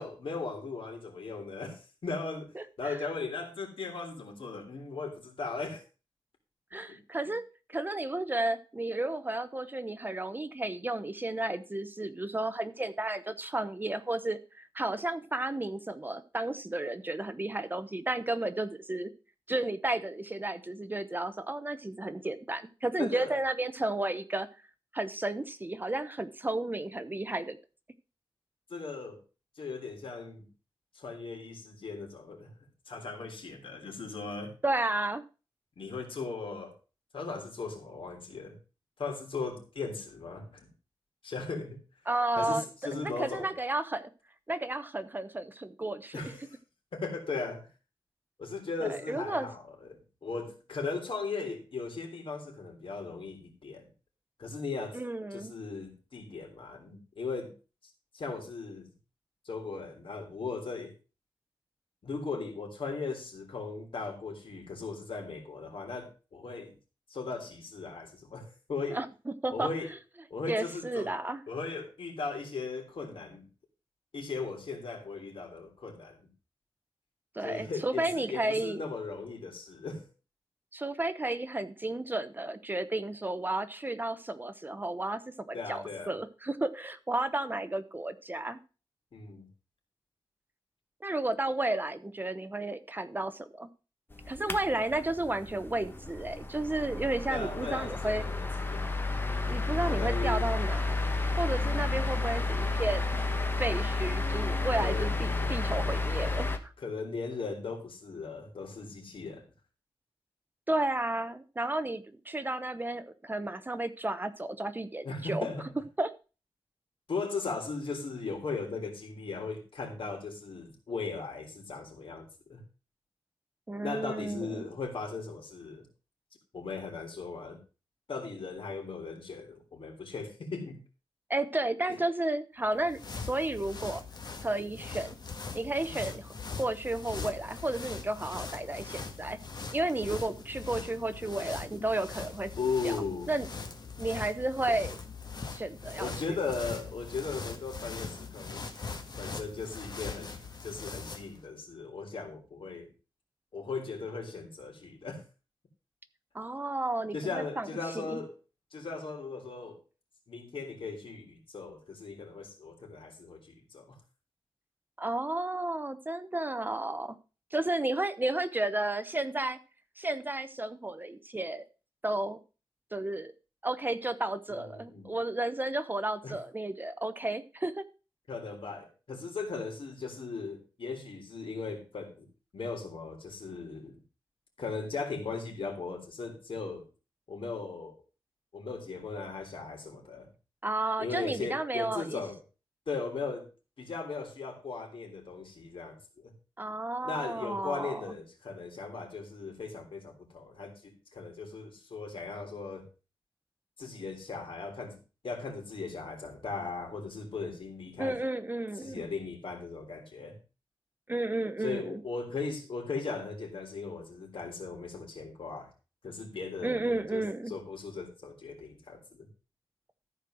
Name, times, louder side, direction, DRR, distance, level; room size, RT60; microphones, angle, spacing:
voice 1, 0.0-2.5 2.8-5.8 6.9-7.0 23.0-23.4 28.7-29.2 29.6-30.5 31.0-32.5 32.9-34.5 35.8-36.7 37.1-38.6 39.0-40.7 41.2-41.8 42.4-43.5 46.1-46.6 46.9-47.7 48.4-53.9 54.4-55.0 55.3-57.5 58.1-58.9 59.5-60.9 62.0-66.7 67.1-69.0 69.5-69.9 70.3-71.1 71.5-73.5 74.1-76.2 77.4-80.1 85.5-86.1 89.1-89.5 97.3-98.9 99.9-100.6 104.8-105.6 106.8-109.4 115.0-115.7 117.1-122.6 123.8-125.8 126.5-127.6 128.1-130.8 131.9-132.0 142.6-143.3 144.7-144.8 146.0-148.7 149.2-150.3 150.6-152.9 153.5-155.2 157.1-158.3 158.7-159.8 160.3-164.0 174.5-175.1 176.2-176.4 178.3-182.3 182.5-184.0 184.6-186.9 187.3-188.0 188.5-190.3 191.0-192.4 192.9-193.5 193.8-196.3 197.0-202.9 203.8-205.0 205.2-208.2 208.8-210.4 211.6-215.7 216.0-219.3, left 4 dB, 75° left, 2 dB, 3.4 m, -38 dB
voice 2, 2.5-3.0 6.7-7.4 7.7-19.1 19.5-24.5 24.9-27.6 34.6-35.2 42.1-42.6 42.9-44.1 44.5-46.2 48.8-49.5 54.9-55.5 68.9-69.7 70.5-71.4 77.3-78.8 80.7-85.2 85.5-88.6 91.0-93.7 94.3-98.2 99.5-101.0 101.3-103.1 103.6-106.7 110.7-115.5 116.0-116.1 123.7-124.6 131.3-134.0 134.4-135.2 135.5-136.3 136.6-139.4 139.7-142.5 142.8-142.9 143.3-143.5 144.0-145.0 145.5-146.1 156.3-157.7 157.9-158.2 165.0-167.2 167.5-169.6 170.0-171.6 172.0-172.4 172.9-173.3 173.6-177.8 190.6-192.2 196.6-198.0 208.0-209.0 211.1-212.0 216.6-217.5, right 2 dB, 20° right, 12 dB, 0.8 m, -32 dB
sound 1, 94.1-106.6, left 3 dB, 25° left, 1.3 m, -31 dB
sound 2, 132.6-151.4, left 4 dB, 50° left, 1.7 m, -41 dB
14.0 x 4.7 x 6.2 m, 0.33 s
wide cardioid pair, 105°, 9 cm